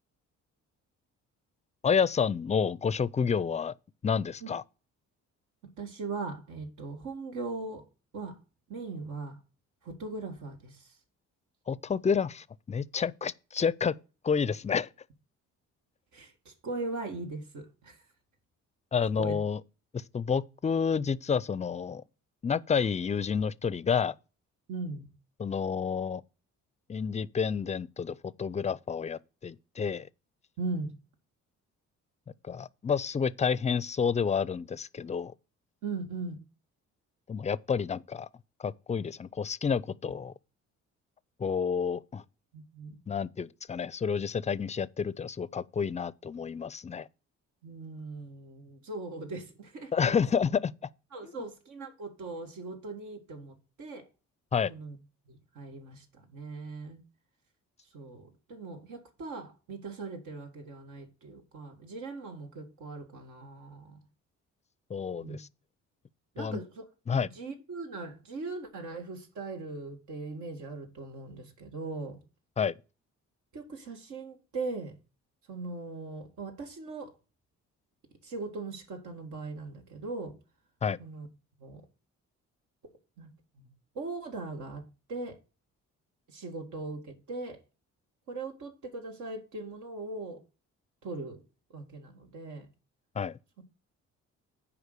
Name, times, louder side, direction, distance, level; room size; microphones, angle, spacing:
voice 1, 1.8-3.7 4.0-4.6 11.7-13.9 14.2-14.9 18.9-19.6 19.9-22.0 22.4-24.1 25.4-26.2 26.9-30.1 32.4-35.3 37.3-38.3 38.6-40.3 41.4-42.2 43.1-47.1 49.9-50.7 54.5-54.7 64.9-65.5 66.4-66.6 67.1-67.3 72.6-72.7 80.8-81.0 93.2-93.4, left 6 dB, 25° left, 0.4 m, -29 dB
voice 2, 5.8-7.9 8.1-8.4 8.7-9.4 9.8-11.0 16.1-18.0 19.2-19.4 24.7-25.1 30.6-30.9 35.8-36.4 42.5-43.0 47.6-49.9 51.1-54.1 54.7-55.0 55.3-57.0 57.8-64.0 65.2-65.4 66.3-66.8 67.2-72.2 73.5-74.9 75.5-77.1 78.2-80.3 81.0-81.3 81.6-81.8 83.2-84.8 85.1-85.4 86.3-87.6 88.3-90.4 91.0-91.4 91.7-92.7, right 3 dB, 80° right, 2.2 m, -39 dB
8.1 x 5.0 x 6.8 m
cardioid pair, 90°, 30 cm